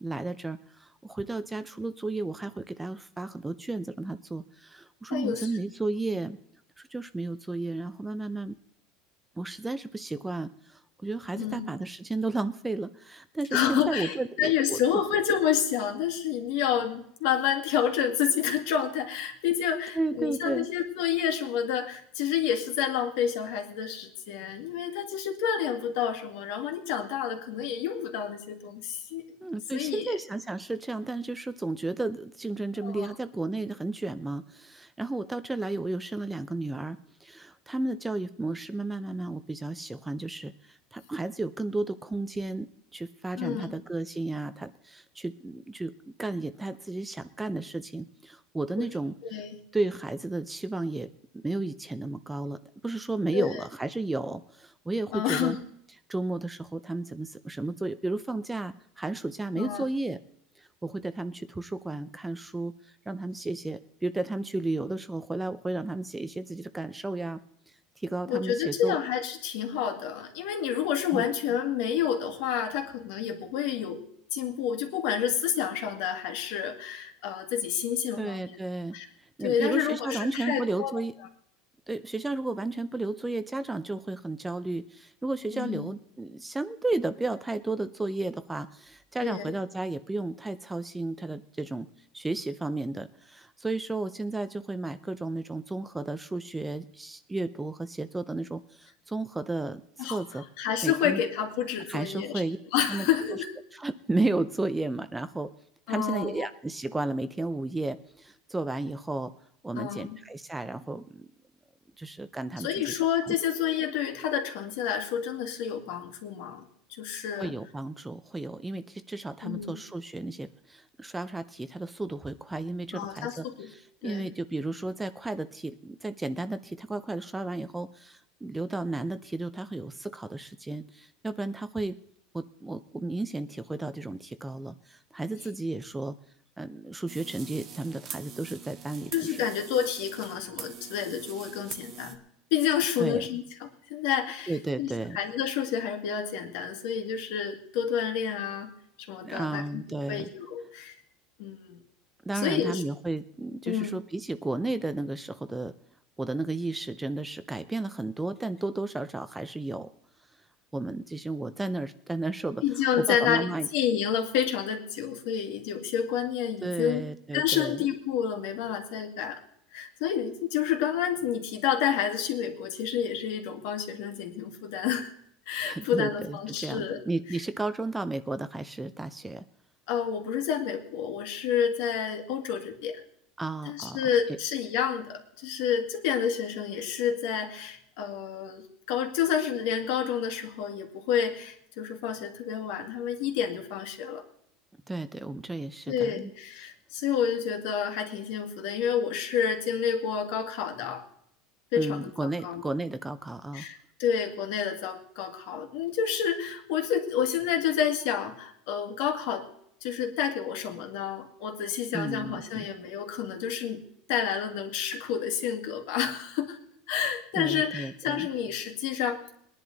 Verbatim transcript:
来的这儿。我回到家除了作业，我还会给他发很多卷子让他做。我说：“你怎么没作业？”他说：“就是没有作业。”然后慢慢慢我实在是不习惯，我觉得孩子大把嗯。的时间都浪费了。但是现在我这我但有时候会这么想，但是一定要慢慢调整自己的状态。毕竟对你像那对对。些作业什么的，其实也是在浪费小孩子的时间，因为他其实锻炼不到什么，然后你长大了可能也用不到那些东西，嗯，对，现在所以想想是这样，但是就是总觉得竞争这么厉害，在哦。国内的很卷嘛。然后我到这来我又生了两个女儿，她们的教育模式慢慢慢慢我比较喜欢，就是她孩子有更多的空间去发展他的嗯。个性呀，他去去干一点他自己想干的事情。我的我那种对。对孩子的期望也没有以前那么高了，不是说没有了，对。还是有。我也会觉得啊。周末的时候他们怎么怎么什么作业比如放假，寒暑假没作啊。业，我会带他们去图书馆看书，让他们写写比如带他们去旅游的时候，回来我会让他们写一些自己的感受呀，提高他们的我觉得这样写作。还是挺好的，因为你如果是完嗯。全没有的话，他可能也不会有进步，就不管是思想上的还是，呃，自己心性方面的。对对，那对，比但是如果如学校是太完全不留作业多的话对，学校如果完全不留作业，家长就会很焦虑。如果学校留，嗯。嗯，相对的不要太多的作业的话，家长回对。到家也不用太操心他的这种学习方面的。所以说我现在就会买各种那种综合的数学写阅读和写作的那种综合的哦，册子，还是会每天给他布置作还是会，因为业是吗？他们就是没有作业嘛，然后他们现在也养哦。成习惯了，每天午夜做完以后，我们检嗯。查一下，然后，嗯，就是干他们自己的所以说这些作业对于他的成绩来说真的是有帮助吗？就是会有帮助，会有。因为至至少他们做嗯。数学那些刷刷题，他的速度会快。因为这个哦，孩子他速度因为就对。比如说再快的题再简单的题，他快快地刷完以后，留到难的题的时候，他会有思考的时间。要不然他会我我我明显体会到这种提高了。孩子自己也说，嗯，数学成绩他们的孩子都是在班里就是感头是觉做题可能什么之类的就会更简单，毕竟熟能对。生巧。现在对对小对。孩子的数学还是比较简单，所以就是多锻炼啊什么的，那肯嗯，定会对。有嗯，当然他们所以是也会嗯，就是说嗯。比起国内的那个时候的我的那个意识真的是改变了很多，但多多少少还是有。我们这些我在那儿在那儿受的，毕竟我爸在那里爸妈妈经营了非常地久，所以有些观念已对经根深蒂对对。固了，没办法再改了。所以就是刚刚你提到带孩子去美国，其实也是一种帮学生减轻负担负担的对对，方是这样的。式。你你是高中到美国的还是大学？呃，我不是在美国，我是在欧洲这边。但哦哦，对。是是一样的，就是这边的学生也是在呃，高就算是连高中的时候也不会就是放学特别晚，他们一点就放学了。对对，我们这也是的。对，所以我就觉得还挺幸福的，因为我是经历过高考的，非常地嗯，国内糟糕。国内的高考啊。对，国内的糟高考。嗯，就是我就我现在就在想，呃，高考就是带给我什么呢？我仔细想想好像也嗯嗯。没有，可能就是带来了能吃苦的性格吧。但对是对对。像是你实际上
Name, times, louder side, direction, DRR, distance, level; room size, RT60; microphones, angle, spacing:
voice 1, 0.0-6.4 6.9-8.5 9.4-15.0 20.0-20.7 29.4-49.4 49.7-51.1 51.3-52.6 52.8-55.6 56.1-60.2 60.6-62.7 63.1-67.4 68.0-69.0 71.1-71.3 78.2-79.0 79.4-81.1 81.9-91.9 92.1-100.5 100.8-101.2 101.9-102.6 102.9-103.4 103.7-105.5 105.9-109.3 109.6-111.3 112.0-113.0 113.3-113.4 117.4-131.9 132.3-136.2 136.6-139.4 143.0-143.2 144.5-145.2 149.2-150.3 152.2-155.8 156.2-159.9 160.7-162.6 163.0-163.7 166.6-167.8 175.7-179.4 183.4-184.0 194.9-196.3 201.8-203.7 211.9-212.7 217.4-218.3, right 2 dB, 10° right, 12 dB, 0.5 m, -33 dB
voice 2, 5.1-5.5 11.4-11.7 13.5-29.2 29.7-30.2 32.8-33.1 43.4-43.7 48.8-48.9 49.3-49.6 53.3-53.6 55.1-55.6 59.6-59.9 68.3-74.0 74.3-78.6 78.9-79.1 79.4-80.9 85.5-85.9 89.2-89.5 100.0-100.2 100.6-103.5 105.9-106.5 109.8-110.2 112.6-116.6 116.9-117.5 119.4-119.8 122.9-123.7 124.0-124.3 139.1-142.2 142.5-144.5 144.8-148.7 149.0-149.8 150.1-151.0 151.4-151.8 152.3-152.8 153.7-154.0 162.6-167.0 167.3-169.4 169.7-175.1 175.5-177.0 177.3-177.4 179.9-183.0 183.7-194.2 195.9-201.0 201.7-202.6 203.5-209.4 209.8-213.8 214.1-216.6 216.9-219.2, left 8 dB, 65° left, 5 dB, 2.3 m, -29 dB
Jacob's ladder (electricity), 137.1-142.2, right 8 dB, 35° right, 1.6 m, -44 dB
21.0 x 10.5 x 4.0 m, 0.69 s
supercardioid pair, 160°, 0 cm